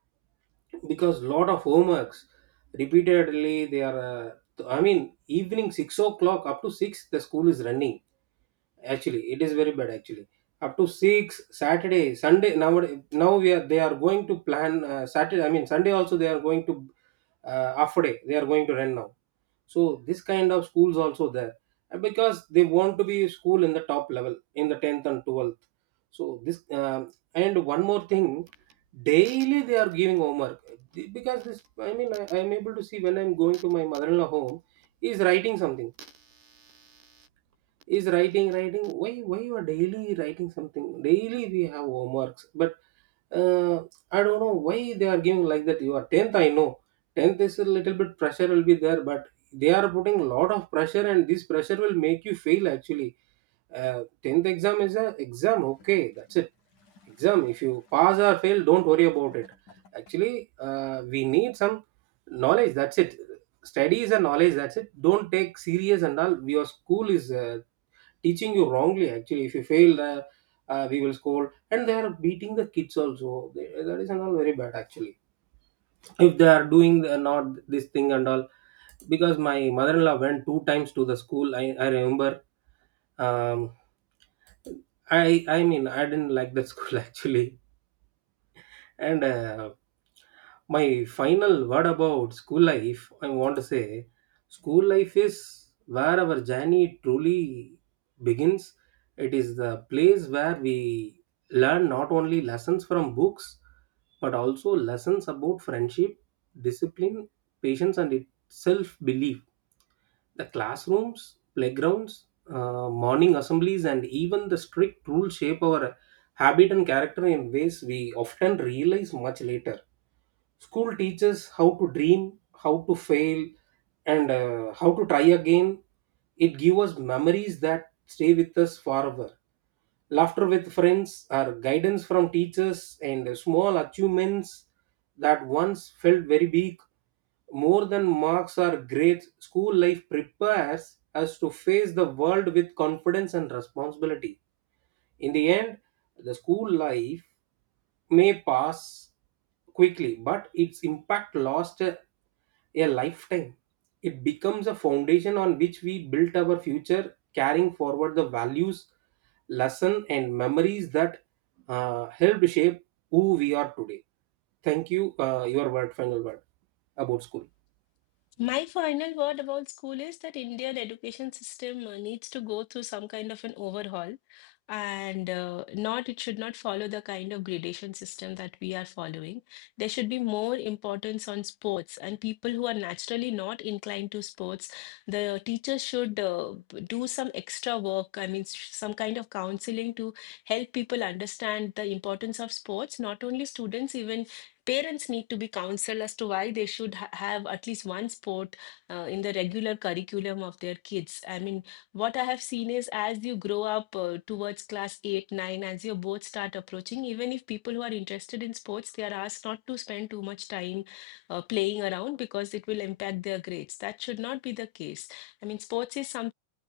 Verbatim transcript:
because lot of homeworks repeatedly they are uh, I mean evening six o'clock up to six the school is running. Actually it is very bad actually. Up to six Saturday Sunday now. Now we are they are going to plan uh, Saturday, I mean Sunday also they are going to uh, half a day they are going to run now. So this kind of schools also there. And because they want to be school in the top level in the tenth and twelfth. So this um, and one more thing, daily they are giving homework. Because this I mean I am able to see when I'm going to my mother-in-law home, he is writing something. Is writing writing why why you are daily writing something, daily we have homeworks. But uh, I don't know why they are giving like that. You are tenth, I know tenth is a little bit pressure will be there, but they are putting a lot of pressure and this pressure will make you fail actually. uh, tenth exam is a exam, okay, that's it. Exam, if you pass or fail don't worry about it. Actually uh, we need some knowledge, that's it. Studies and knowledge, that's it. Don't take serious and all. Your school is uh, teaching you wrongly actually. If you fail uh, uh, we will scold and they are beating the kids also. They, that is not very bad actually. If they are doing the, not this thing and all. Because my mother-in-law went two times to the school, i, I remember. um, i i mean I didn't like the school actually. And uh, my final word about school life, I want to say, school life is where our journey truly begins. It is the place where we learn not only lessons from books, but also lessons about friendship, discipline, patience, and self belief. The classrooms, playgrounds, uh, morning assemblies, and even the strict rules shape our habit and character in ways we often realize much later. School teaches how to dream, how to fail, and uh, how to try again. It gives us memories that stay with us forever. Laughter with friends, or guidance from teachers, and small achievements that once felt very big. More than marks or grades, school life prepares us to face the world with confidence and responsibility. In the end, the school life may pass quickly, but its impact lasts a, a lifetime. It becomes a foundation on which we build our future, carrying forward the values, lesson, and memories that uh, help shape who we are today. Thank you. Uh, your word, final word about school. My final word about school is that Indian education system uh, needs to go through some kind of an overhaul, and uh, not it should not follow the kind of gradation system that we are following. There should be more importance on sports, and people who are naturally not inclined to sports, the teachers should uh, b- do some extra work. I mean, s- some kind of counseling to help people understand the importance of sports. Not only students, even parents need to be counseled as to why they should ha- have at least one sport uh, in the regular curriculum of their kids. I mean, what I have seen is as you grow up uh, towards class eight, nine, as your both start approaching, even if people who are interested in sports, they are asked not to spend too much time uh, playing around because it will impact their grades. That should not be the case. I mean, sports is something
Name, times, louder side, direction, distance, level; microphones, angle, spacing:
voice 1, 0.8-2.2 2.7-8.0 8.8-10.2 10.6-16.9 17.4-19.1 19.8-21.5 21.9-25.5 26.2-28.5 29.0-34.6 35.0-35.9 37.9-42.8 43.3-46.8 47.2-49.3 49.5-53.1 53.7-56.5 57.2-59.5 59.9-61.8 62.3-63.4 63.7-67.6 68.2-70.3 70.7-75.1 76.2-78.5 79.1-82.4 83.2-83.7 84.7-84.8 85.1-87.5 88.7-89.7 90.7-94.0 94.6-95.6 95.9-97.7 98.2-98.7 99.2-101.1 101.5-103.5 104.2-106.1 106.6-107.3 107.6-108.2 108.6-109.4 110.4-111.3 111.6-112.2 112.5-115.9 116.4-119.8 120.7-122.4 122.6-123.5 124.1-125.8 126.4-127.9 128.2-129.3 130.1-134.6 135.2-136.8 137.5-139.3 139.6-140.8 141.1-144.3 145.2-145.8 146.2-147.2 148.1-149.0 149.8-152.0 152.7-153.5 154.0-158.8 159.5-161.2 161.7-162.8 163.1-164.0 164.7-166.4 167.0-167.5, right 22 dB, 85° right, 2.9 m, -25 dB
sound 1, 28.4-38.9, right 5 dB, 65° right, 8.8 m, -56 dB
Gurgling / Toilet flush, 55.6-60.4 61.3-61.4, left 4 dB, 45° left, 7.7 m, -59 dB
voice 2, 168.4-216.3, left 20 dB, 80° left, 2.7 m, -33 dB
omnidirectional pair, 5.2 m